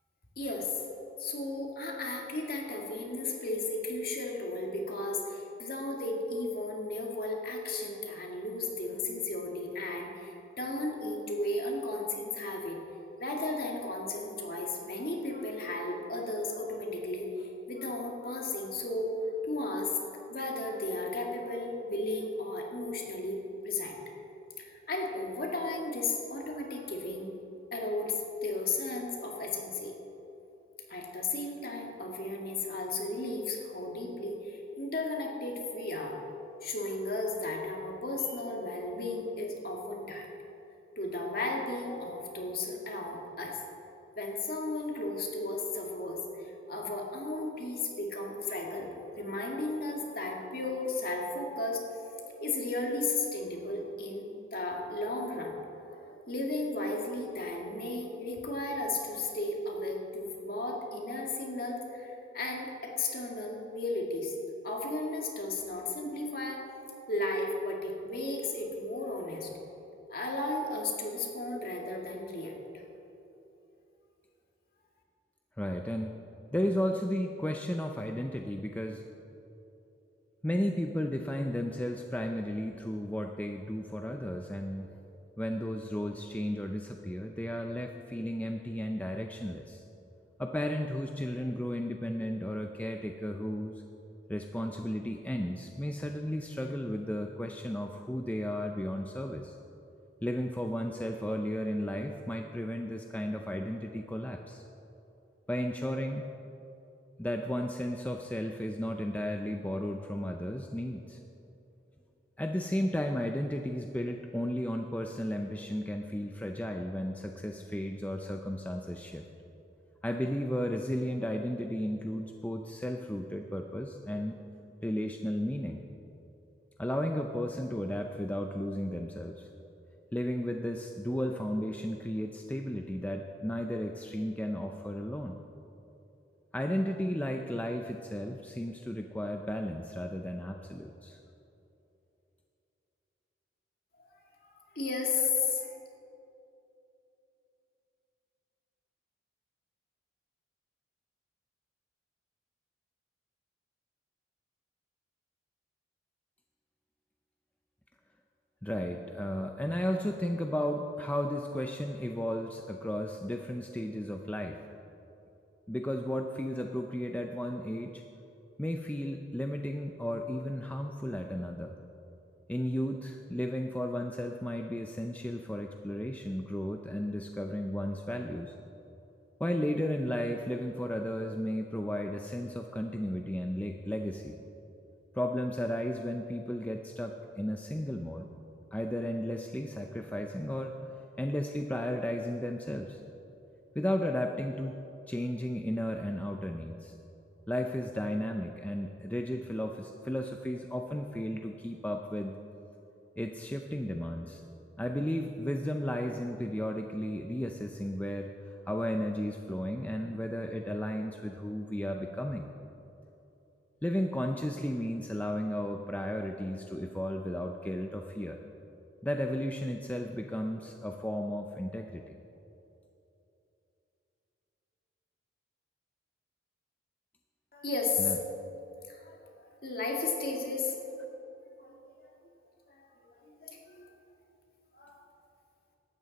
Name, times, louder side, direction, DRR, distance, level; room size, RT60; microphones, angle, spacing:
voice 1, 0.4-0.7 1.2-12.8 13.2-19.1 19.4-24.0 24.6-27.3 27.7-28.1 28.4-29.9 30.9-36.2 36.6-40.3 41.0-43.6 44.2-52.0 52.4-64.3 64.6-66.6 67.1-69.5 70.1-72.8 144.6-145.7 227.5-228.2 228.9-230.8 231.6-232.1 232.7-232.9 233.2-233.9 234.7-235.0, left 2 dB, 50° left, 0 dB, 2.1 m, -34 dB
voice 2, 75.6-76.2 76.5-79.0 80.4-84.9 85.4-89.8 90.4-93.8 94.3-99.6 100.2-104.6 105.5-106.3 107.2-111.2 112.4-119.2 120.0-124.4 124.8-125.8 126.8-129.5 130.1-135.4 136.5-141.2 158.6-164.6 165.7-168.0 168.6-171.7 172.5-178.5 179.4-184.4 185.1-188.3 188.7-190.7 191.2-193.0 193.8-194.8 195.1-196.9 197.5-202.4 203.2-204.4 204.8-212.5 213.8-218.4 219.0-222.1 228.0-228.2, equal, 10° left, 3 dB, 0.5 m, -34 dB
17.0 x 12.5 x 4.1 m, 2.9 s
head